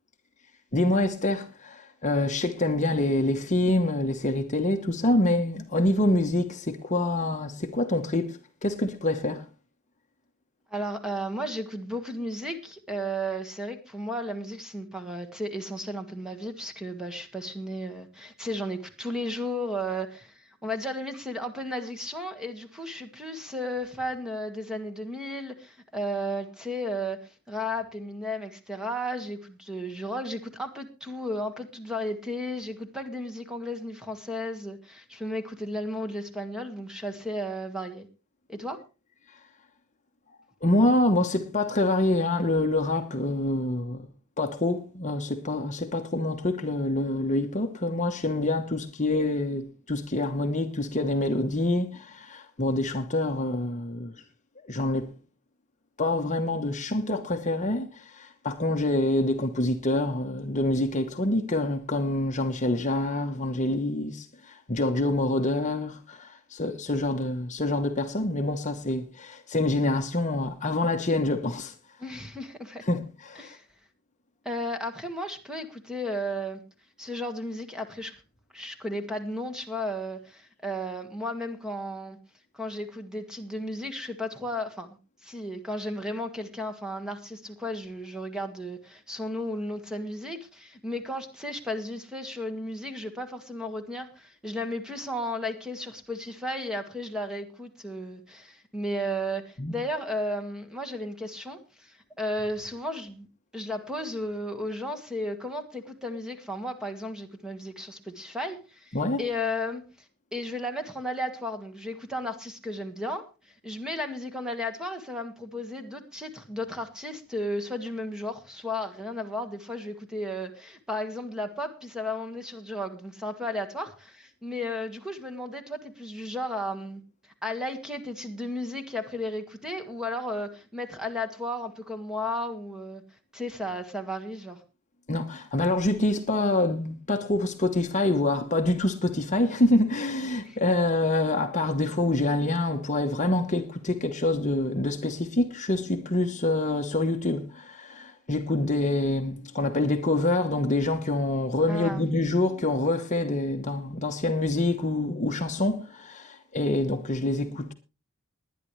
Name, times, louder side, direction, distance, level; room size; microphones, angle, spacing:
voice 1, 0.7-9.4 40.6-44.1 44.4-54.1 54.7-55.1 56.0-71.7 72.8-73.5 99.6-99.7 108.9-109.2 135.1-157.7, left 2 dB, 35° left, 1.0 m, -26 dB
voice 2, 10.7-27.2 27.5-38.1 38.5-38.8 72.0-72.8 73.4-73.6 74.4-76.6 77.0-78.1 78.5-82.2 82.5-85.0 85.2-103.3 103.5-109.8 110.3-113.3 113.6-127.0 127.4-133.0 133.3-134.6 140.4-140.6 151.7-152.0, equal, 5° right, 1.7 m, -34 dB
20.0 x 10.5 x 3.2 m
head